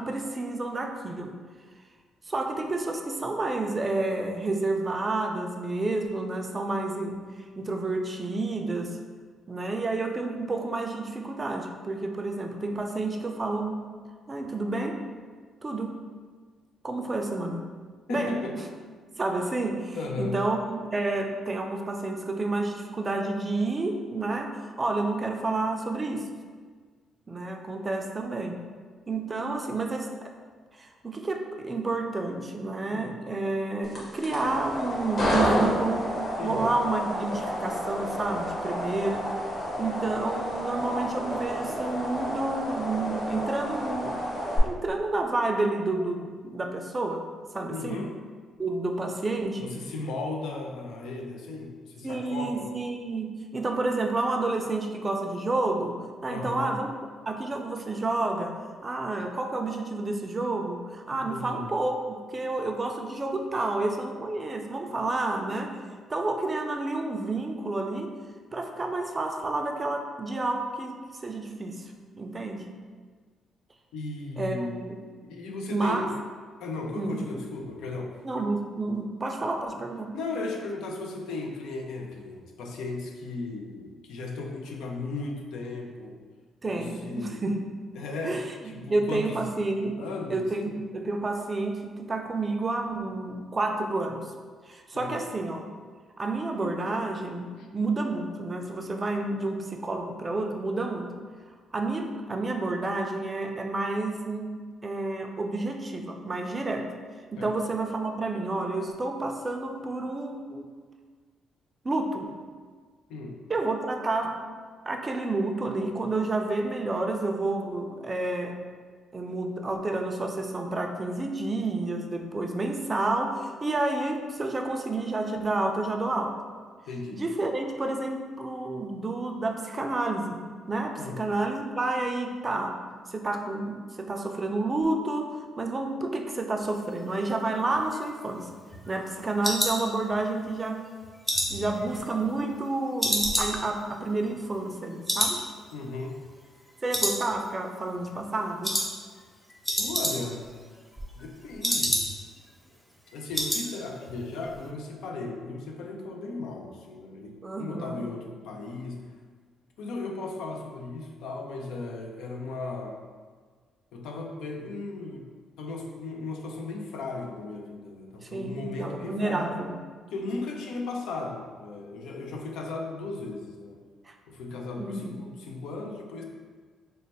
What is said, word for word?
precisam daquilo. Só que tem pessoas que são mais é, reservadas mesmo, né? São mais introvertidas, né? E aí eu tenho um pouco mais de dificuldade, porque, por exemplo, tem paciente que eu falo, ai, tudo bem? Tudo. Como foi a semana? Bem, sabe assim? Uhum. Então, é, tem alguns pacientes que eu tenho mais dificuldade de ir, né? Olha, eu não quero falar sobre isso, né? Acontece também. Então, assim, mas é, o que, que é importante, né? É criar um, rolar uma identificação, sabe, de primeiro. Então, normalmente eu me vejo assim, muito, entrando, entrando na vibe ali do, do, da pessoa, sabe assim? Uhum. Do, do paciente. Você se molda a ele, assim? Você sim, sim. Então, por exemplo, é um adolescente que gosta de jogo, ah, então, uhum. ah, vamos, a que jogo você joga? Ah, qual que é o objetivo desse jogo? Ah, me fala um pouco, porque eu, eu gosto de jogo tal, esse eu não conheço, vamos falar, né? Então, vou criando ali um vínculo ali, para ficar mais fácil falar daquela, de algo que, que seja difícil, entende? E, é, e você mas, tem... Ah, não, continua, desculpa, perdão. Não, não, pode falar, pode perguntar. Não, eu ia te perguntar se você tem clientes, pacientes que, que já estão contigo há muito tempo. Tem. Se... É, tipo, eu tenho paciente, eu tenho, eu tenho um paciente que está comigo há quatro anos. Só que assim, ó, a minha abordagem muda muito, né? Se você vai de um psicólogo para outro, muda muito. A minha, a minha abordagem é, é mais é, objetiva, mais direta. Então você vai falar para mim, olha, eu estou passando por um luto. Hum. Eu vou tratar aquele luto ali, quando eu já ver melhoras, eu vou é, alterando a sua sessão para quinze dias, depois mensal, e aí, se eu já conseguir já te dar alta, eu já dou alta. Entendi. Diferente, por exemplo, do, da psicanálise, né? A psicanálise vai aí, tá, você tá, com, você tá sofrendo um luto, mas vamos, por que, que você tá sofrendo? Aí já vai lá na sua infância, né? A psicanálise é uma abordagem que já, já busca muito a, a, a primeira infância, sabe? Uhum. Você ia gostar de ficar falando de passado? Olha, depende. Assim, eu fiz terapia já quando eu me separei. Quando eu me separei, eu estava bem mal, assim, né? Como eu estava em outro país. Depois eu, eu posso falar sobre isso e tal, mas é, era uma... Eu estava bem... Estava numa, numa situação bem frágil na minha vida. Né? Sim, um momento bem vulnerável. Que eu nunca tinha passado. Eu já, eu já fui casado duas vezes. Né? Eu fui casado por cinco, cinco anos, depois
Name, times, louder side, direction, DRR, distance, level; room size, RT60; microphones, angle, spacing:
voice 1, 0.0-1.4 2.3-9.0 9.5-13.8 14.3-15.1 15.6-16.0 16.8-17.7 18.1-18.7 19.2-26.3 27.3-28.6 29.1-30.3 30.8-36.1 36.4-39.3 39.8-44.2 44.6-47.3 47.5-48.1 48.6-49.6 52.0-57.0 57.3-58.5 58.8-65.8 66.1-68.2 68.5-72.7 74.4-75.0 75.7-76.1 76.9-77.4 78.2-80.1 86.6-87.6 88.2-90.0 90.3-94.3 94.7-95.7 96.2-101.1 101.7-106.9 107.3-110.7 111.8-112.3 113.5-114.5 114.9-118.6 119.1-126.4 127.1-130.4 130.7-132.8 133.1-138.5 138.9-140.8 141.5-145.4 146.8-148.9 157.4-158.1 168.2-169.8 174.1-174.2 174.8-175.3, right 2 dB, 30° right, 3 dB, 0.4 m, -30 dB
voice 2, 18.1-18.6 19.9-20.4 32.9-33.1 36.4-36.8 47.7-48.1 49.6-52.7 56.3-56.8 61.1-61.7 73.9-74.8 75.2-76.1 76.6-78.1 80.1-86.2 86.7-87.4 87.9-88.4 88.6-89.5 90.0-90.7 94.9-95.2 97.6-97.7 107.4-107.5 113.1-113.4 126.9-127.2 131.0-131.2 145.7-146.2 149.8-150.5 151.2-152.0 153.1-159.1 159.8-163.0 163.9-165.3 165.6-169.5 170.1-173.8 174.3-176.2, left 3 dB, 85° left, 2 dB, 0.4 m, -36 dB
sound 1, 33.8-44.6, equal, 45° left, 1.2 m, -30 dB
Mouse clicks (PC), 137.7-140.5 140.9-142.6 143.0-144.8 145.1-145.4 145.7-145.8 146.2-146.7 146.9-147.7 148.0-148.3 148.6-148.9 149.2-149.3 149.5-150.5 150.8-152.4 152.7-152.8 153.1-153.7 154.0-154.2 154.5-154.6, equal, 10° left, 0.7 m, -29 dB
3.2 x 2.1 x 4.1 m, 1.5 s
cardioid pair, 90°, 0 cm